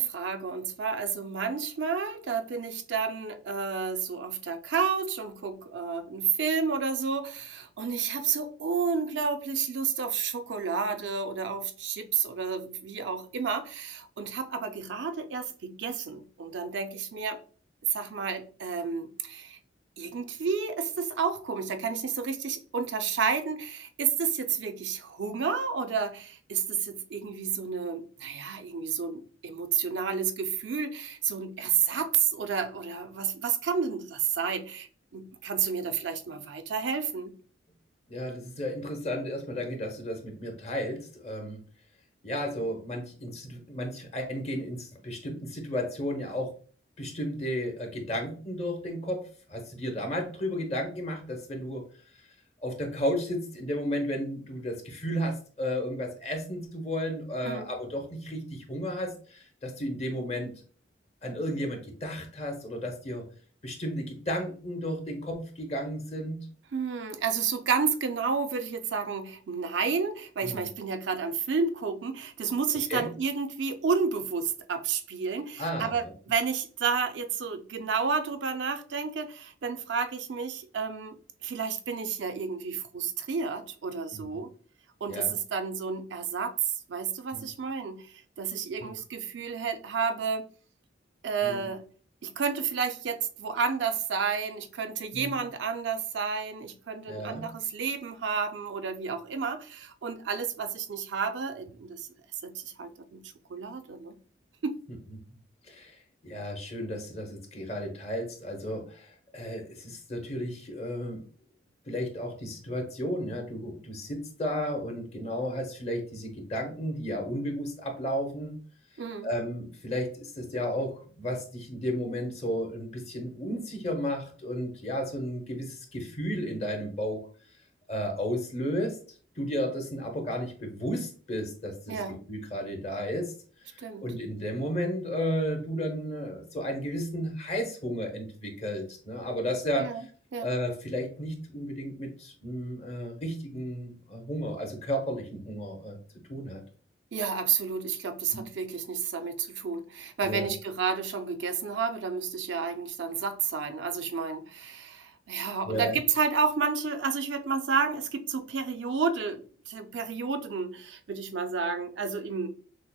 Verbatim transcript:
Frage und zwar, also manchmal, da bin ich dann, äh, so auf der Couch und gucke, äh, 'n Film oder so und ich habe so unglaublich Lust auf Schokolade oder auf Chips oder wie auch immer und habe aber gerade erst gegessen und dann denke ich mir: „Sag mal, ähm, irgendwie ist das auch komisch.“ Da kann ich nicht so richtig unterscheiden, ist das jetzt wirklich Hunger oder ist das jetzt irgendwie so eine, naja, irgendwie so ein emotionales Gefühl, so ein Ersatz oder oder was was kann denn das sein? Hm, kannst du mir da vielleicht mal weiterhelfen? Ja, das ist ja interessant. Erstmal danke, dass du das mit mir teilst. Ähm, ja, also manch in Situ manch einen gehen in s bestimmten Situationen ja auch bestimmte, äh, Gedanken durch den Kopf. Hast du dir da mal drüber Gedanken gemacht, dass wenn du auf der Couch sitzt, in dem Moment, wenn du das Gefühl hast, äh, irgendwas essen zu wollen, äh, Mhm. aber doch nicht richtig Hunger hast, dass du in dem Moment an irgendjemand gedacht hast oder dass dir bestimmte Gedanken durch den Kopf gegangen sind? Hm, also so ganz genau würde ich jetzt sagen, nein, weil ich meine, ich Mhm. bin ja gerade am Film gucken. Das muss sich dann Okay. irgendwie unbewusst abspielen. Ah, Aber wenn ich da jetzt so genauer drüber nachdenke, dann frage ich mich, ähm, vielleicht bin ich ja irgendwie frustriert oder mhm. so. Und das Ja. ist dann so ein Ersatz. Weißt du, was Mhm. ich meine? Dass ich irgendwie Mhm. das Gefühl hä habe, äh, Mhm. ich könnte vielleicht jetzt woanders sein, ich könnte Mhm. jemand anders sein, ich könnte 'n Ja. anderes Leben haben oder wie auch immer. Und alles, was ich nicht habe, äh, das ersetze ich halt dann mit Schokolade, ne? Mhm. Ja, schön, dass du das jetzt gerade teilst. Also, äh, es ist natürlich, ähm, vielleicht auch die Situation, ja. Du du sitzt da und genau hast vielleicht diese Gedanken, die ja unbewusst ablaufen. Mhm. Ähm, vielleicht ist es ja auch, was dich in dem Moment so ein bisschen unsicher macht und ja, so ein gewisses Gefühl in deinem Bauch, äh, auslöst. Du dir dessen aber gar nicht bewusst bist, dass das Ja, Gefühl gerade da ist. Und stimmt. in dem Moment, äh, du dann, äh, so einen gewissen Heißhunger entwickelst, ne? Aber das ja, Ja, ja. äh, vielleicht nicht unbedingt mit 'nem, äh, richtigen, äh, Hunger, also körperlichen Hunger, äh, zu tun hat. Ja, absolut. Ich glaube, das hat Mhm. wirklich nichts damit zu tun. Weil wenn Ja. ich gerade schon gegessen habe, dann müsste ich ja eigentlich dann satt sein. Also, ich meine, ja, und dann Ja. gibt's halt auch manche, also, ich würde mal sagen, es gibt so Periode Te Perioden, würde ich mal sagen. Also, im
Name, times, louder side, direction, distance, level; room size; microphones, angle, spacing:
voice 1, 0.0-17.4 17.9-19.6 20.0-37.3 57.4-57.7 66.7-81.2 81.4-84.5 85.0-88.1 88.4-90.5 91.2-91.8 92.2-102.1 102.4-103.2 103.5-104.1 104.6-104.8 119.0-119.3 131.9-132.2 133.8-134.0 139.8-140.0 140.3-140.5 147.1-162.5, right 6 dB, 70° right, 0.5 m, -31 dB
voice 2, 38.1-41.6 42.2-46.5 47.0-51.8 52.6-60.5 61.2-63.2 63.6-66.5 70.4-70.7 72.9-73.1 75.6-76.1 84.1-84.2 85.1-85.3 87.3-87.5 88.8-88.9 91.4-91.7 95.1-95.4 97.1-97.5 105.7-105.9 106.2-111.2 111.9-118.6 119.2-127.2 127.9-129.0 129.4-132.0 132.3-133.3 134.0-139.9 140.4-146.0 146.3-146.6 148.3-148.5 150.2-150.5 155.6-156.0, equal, 35° left, 0.8 m, -33 dB
6.1 x 2.1 x 2.3 m
head